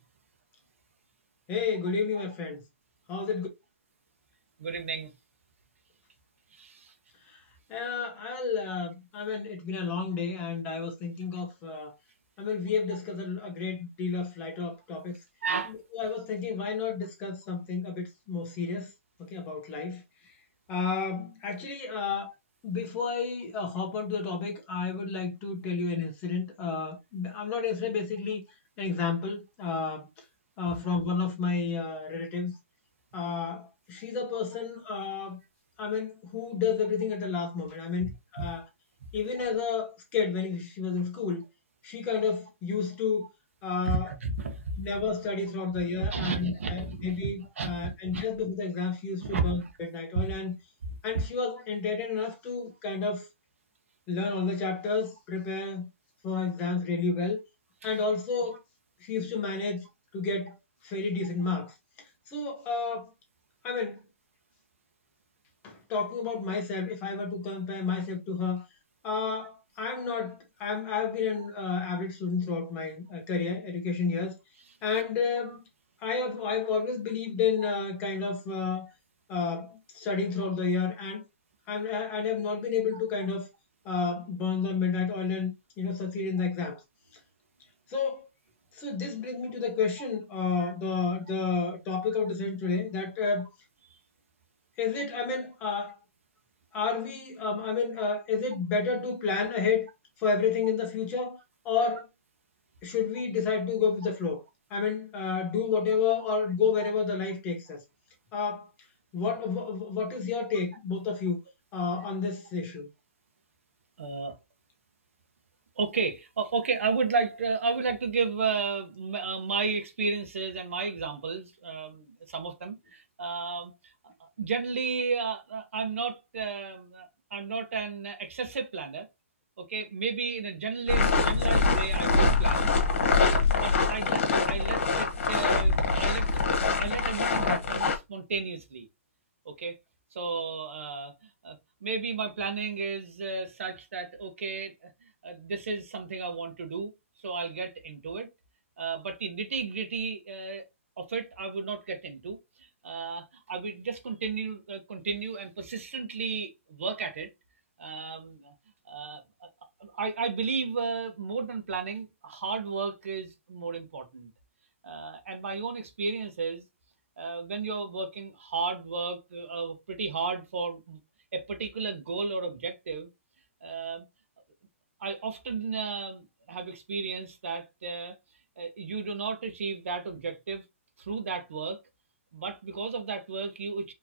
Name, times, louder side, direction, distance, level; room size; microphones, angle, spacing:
voice 1, 1.5-2.6 3.1-3.5 7.3-7.4 7.7-11.9 12.4-15.2 15.7-18.9 19.2-20.0 20.7-22.3 22.6-28.4 28.8-30.1 30.6-32.5 33.1-35.4 35.8-38.6 39.1-41.4 41.8-43.3 43.6-44.1 44.8-49.6 49.9-50.5 51.0-53.3 54.1-55.9 56.2-57.4 57.8-58.6 59.0-59.9 60.1-60.6 60.8-61.7 62.3-63.1 63.6-64.0 65.6-68.6 69.0-74.4 74.8-75.6 76.0-78.9 79.3-81.2 81.7-83.5 83.8-86.8 87.9-88.3 88.7-93.5 94.8-96.0 96.7-99.9 100.2-101.4 101.6-102.1 102.8-104.4 104.7-107.8 108.3-108.7 109.1-111.4 111.7-112.9, left 5 dB, 20° left, 1.2 m, -30 dB
voice 2, 4.6-5.1 6.5-6.9 15.4-15.7 38.0-38.1 38.4-38.5 43.8-44.8 46.1-47.1 47.6-48.2 49.2-49.6 50.8-50.9 75.5-75.6 77.6-77.7 90.6-90.7 114.0-114.3 115.8-123.7 124.0-129.1 129.6-132.7 133.1-136.3 136.8-138.9 139.4-139.8 140.1-141.6 141.8-146.9 147.2-148.3 148.8-150.6 151.0-157.3 157.8-158.5 158.9-159.5 159.8-164.3 164.8-166.6 167.2-171.0 171.3-173.1 173.6-174.1 175.0-178.2 178.6-180.6 181.0-181.8 182.3-183.9, right 4 dB, 75° right, 1.2 m, -33 dB
walking on snow in Ouje, 130.9-138.0, left 3 dB, 70° left, 1.4 m, -24 dB
4.6 x 3.1 x 2.8 m
hypercardioid pair, 160°, 7 cm